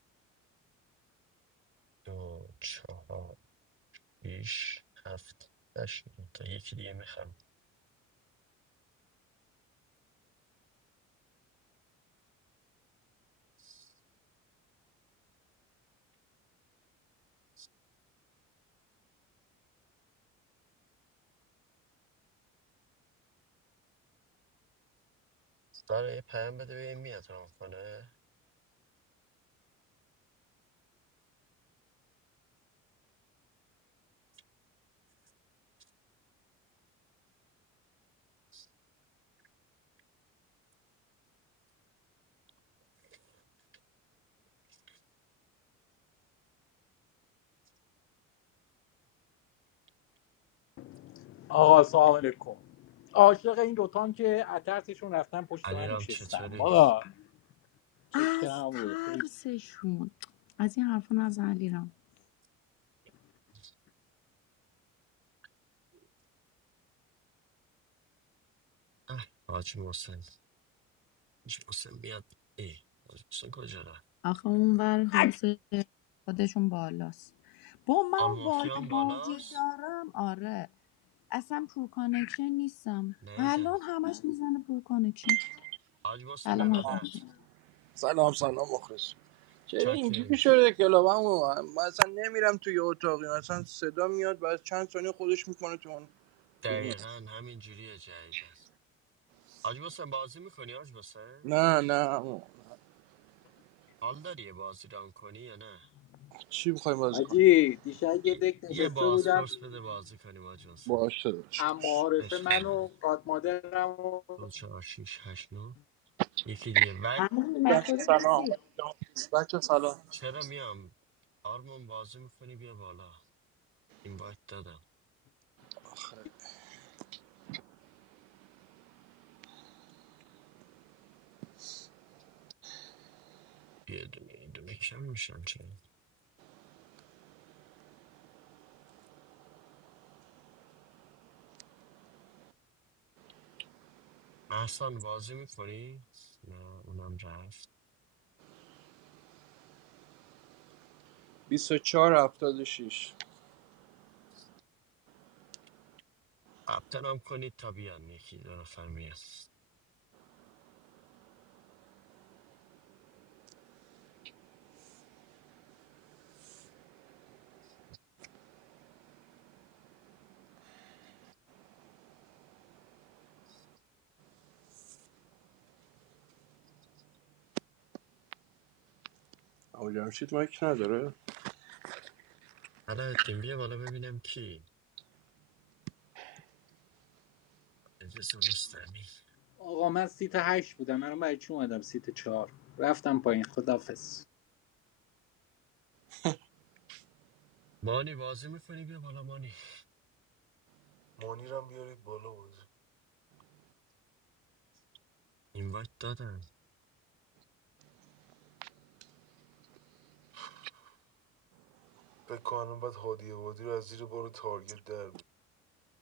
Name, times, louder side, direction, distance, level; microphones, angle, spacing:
voice 1, 2.0-3.4 4.2-5.3 5.8-7.3 13.6-13.9 17.6-17.7 25.7-28.1 38.5-38.7 44.9-45.0 55.6-56.9 63.5-63.7 65.9-66.1 69.1-70.4 71.4-72.2 72.6-72.8 73.1-74.0 78.2-79.6 83.2-83.7 86.0-87.2 89.8-90.3 96.6-98.7 99.6-101.5 104.0-105.9 108.3-111.0 112.2-112.8 114.4-115.8 116.5-117.2 120.1-120.9 121.4-123.2 124.0-124.8 133.9-135.8 144.5-147.7 154.3-154.5 156.7-159.5 173.5-173.6 182.9-184.6 188.0-189.2 197.8-199.8 205.5-206.5, right 6 dB, 30° right, 5.9 m, -40 dB
voice 2, 51.5-52.5 53.1-56.0 56.3-57.1 58.2-59.2 75.1-75.3 82.1-82.4 107.1-109.4 111.6-114.4 189.6-192.5 192.8-194.2, left 15 dB, 35° left, 0.4 m, -27 dB
voice 3, 58.1-60.1 60.6-61.9 74.2-75.8 76.3-80.7 81.3-85.4 86.4-87.3 117.2-118.5, left 22 dB, 60° left, 1.5 m, -31 dB
voice 4, 85.2-85.6 86.8-87.0 88.0-89.1 89.7-96.1 96.7-96.9 98.3-98.5 101.4-102.4 106.3-107.3 108.2-108.3 110.9-112.0 112.5-112.6 116.7-116.8 117.7-117.8 118.1-118.5 118.8-120.0 125.8-126.8 127.5-127.6 131.6-131.9 132.6-132.9 151.5-153.1 179.7-182.1 183.1-183.2 186.2-186.4 188.4-188.5 196.1-196.4 196.9-197.0 208.6-208.7, right 32 dB, 65° right, 1.0 m, -29 dB
voice 5, 201.2-202.6 210.3-211.0 212.3-215.2, right 10 dB, 80° right, 6.5 m, -41 dB
figure-of-eight pair, 55°, 40 cm